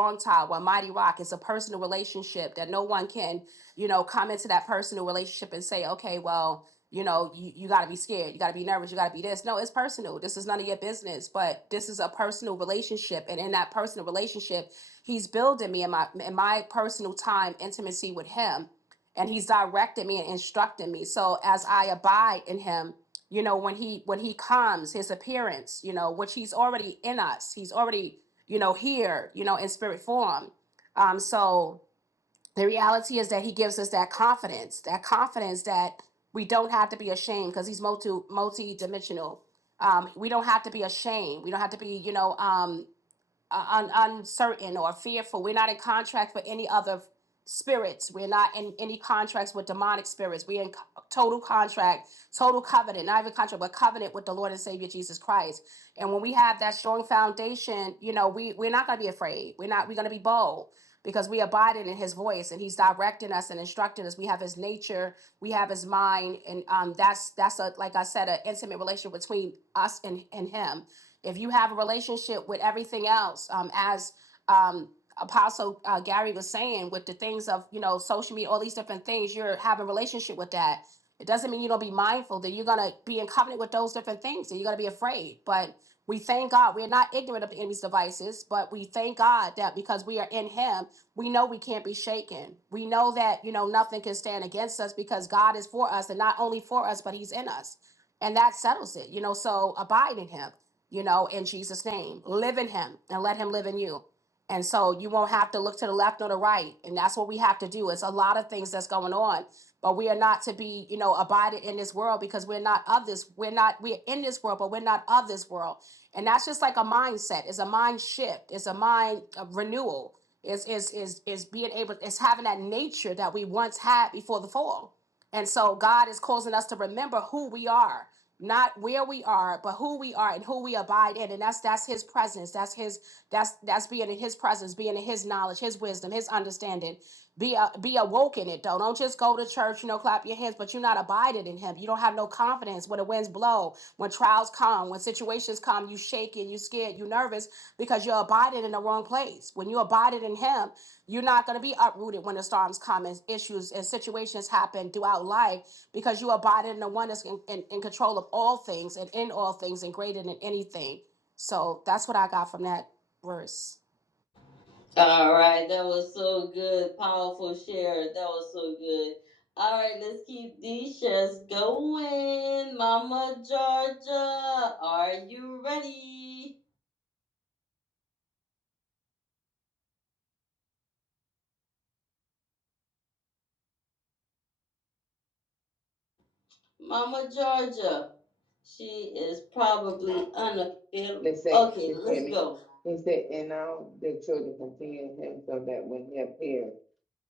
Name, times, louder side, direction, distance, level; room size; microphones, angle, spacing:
voice 1, 0.0-6.6 6.9-18.7 19.2-22.9 23.3-28.1 28.5-30.5 31.0-31.8 32.6-35.9 36.3-39.4 39.8-42.8 43.5-47.0 47.5-50.8 51.1-60.6 61.0-65.1 65.4-74.1 74.5-74.9 75.2-80.8 81.2-85.7 86.1-90.9 91.2-97.7 98.2-100.5 100.9-104.0 104.5-109.4 109.8-120.1 120.4-124.9 125.3-128.0 128.4-161.0 161.4-162.8 163.2-163.7, right 3 dB, 35° right, 0.4 m, -28 dB
voice 2, 164.7-169.1 169.6-176.5 186.8-188.0 188.7-190.6 190.9-191.2 191.5-192.5, left 3 dB, 90° left, 3.6 m, -27 dB
voice 3, 190.1-190.5 191.2-192.4 192.8-196.7, equal, ahead, 2.5 m, -33 dB
7.5 x 6.1 x 2.5 m
cardioid pair, 55°, 9 cm